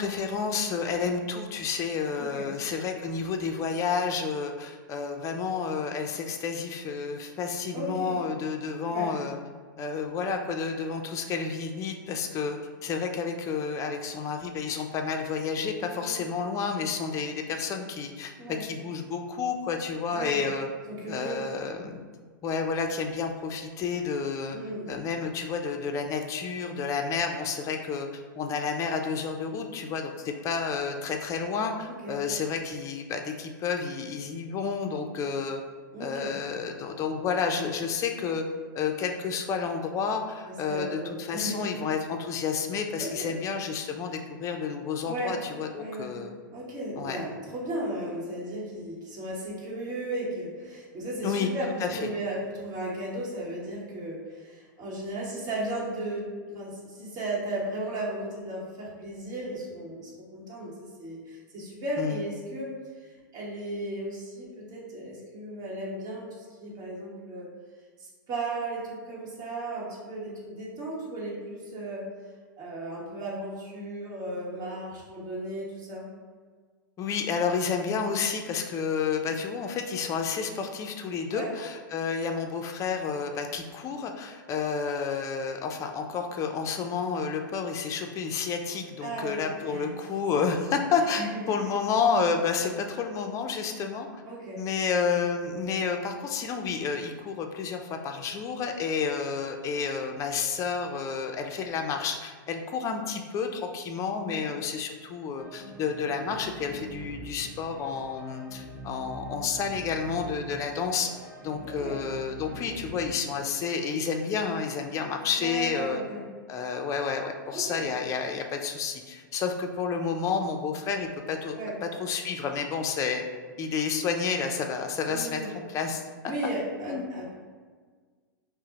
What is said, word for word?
Référence, heu, elle aime tout, tu sais? Heu, c'est vrai qu'au niveau des voyages, heu heu, vraiment, heu, elle s'extasie f heu, facilement, heu, de devant, heu heu, voilà quoi, de devant tout ce qu'elle visite parce que c'est vrai qu'avec, heu, avec son mari, bah, ils ont pas mal voyagé, pas forcément loin, mais ce sont des des personnes qui, bah, qui bougent beaucoup quoi, tu vois? Et heu, hem, ouais, voilà, qui aiment bien profiter de, heu, même, tu vois, de de la nature, de la mer. Bon, c'est vrai qu'on a la mer à deux heures de route, tu vois? Donc c'est pas, heu, très, très loin. Heu, c'est vrai qu'ils bah, dès qu'ils peuvent, ils ils y vont donc heu heu, don donc voilà, je je sais que, heu, quel que soit l'endroit, heu, de toute façon, ils vont être enthousiasmés parce qu'ils aiment bien justement découvrir de nouveaux endroits, tu vois? Donc heu, ouais. bah, trop bien, heu, ça veut dire qu'ils qu'ils sont assez curieux et que donc ça, c'est Oui, super tout pour à fait. trouver, heu, pour trouver un cadeau. Ça veut dire qu'en général, si ça vient de enfin, si si ça tu as vraiment la volonté de leur faire plaisir, ils seront ils seront contents donc ça, c'est c'est super Mmh. et est-ce qu'elle est aussi peut-être est-ce qu'elle aime bien tout ce qui est, par exemple, heu, spa, les trucs comme ça, un petit peu des trucs détente ou elle est plus, heu heu, un peu aventure, heu, marche, randonnée, tout ça? Oui, alors ils aiment bien aussi parce que, bah, tu vois, en fait, ils sont assez sportifs tous les deux. Ouais. Heu, il y a mon beau-frère, heu, bah, qui court, heu, enfin encore qu'en ce moment, heu, le pauvre, il s'est chopé une sciatique donc Ah heu, là, oui. pour le coup, heu, pour le moment, heu, bah, c'est pas trop le moment justement. OK. Mais heu mais heu, par contre, sinon, oui, heu, il court, heu, plusieurs fois par jour et heu et heu, ma sœur, heu, elle fait de la marche. Elle court un petit peu tranquillement, mais heu, c'est surtout, heu, de de la marche et puis elle fait du du sport en, mmh, en en salle également, de de la danse. Donc OK. heu, donc oui, tu vois, ils sont assez et ils aiment bien, hein, ils aiment bien marcher, D'accord, heu OK. heu, ouais, ouais, ouais, pour ça, il y OK. a il y a il y a pas de souci. Sauf que pour le moment, mon beau-frère, il peut pas to Ouais. pas trop suivre, mais bon, c'est il est soigné là, ça va ça va se mettre en Oui. place. Oui, heu, ap ap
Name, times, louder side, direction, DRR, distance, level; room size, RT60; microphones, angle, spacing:
voice 1, 0.0-9.4 9.8-20.7 21.1-22.0 22.4-24.6 24.9-35.6 36.0-38.4 38.8-46.4 47.0-47.2 51.2-51.5 51.8-52.1 62.0-62.2 77.0-94.2 94.6-111.1 111.4-116.0 116.5-121.6 121.8-123.2 123.6-126.3 126.9-127.1, left 5 dB, 30° left, 4 dB, 0.4 m, -30 dB
voice 2, 2.2-2.5 7.7-8.2 8.9-9.1 16.0-16.2 18.4-18.6 20.1-20.5 20.9-21.5 24.5-24.9 31.8-32.2 35.9-36.4 40.7-41.6 43.0-43.4 45.0-45.3 45.8-46.2 46.5-60.7 61.0-67.5 68.0-72.1 72.6-76.1 81.3-81.5 89.0-89.9 91.0-91.6 94.3-94.6 104.2-104.4 111.6-112.0 115.3-116.2 117.5-117.9 121.5-121.8 125.0-125.5 126.3-127.4, right 1 dB, 35° right, -6 dB, 1.2 m, -35 dB
sound 1, 105.4-113.2, equal, 15° right, 0.8 m, -43 dB
5.5 x 2.0 x 2.9 m, 1.5 s
hypercardioid pair, 110°, 11 cm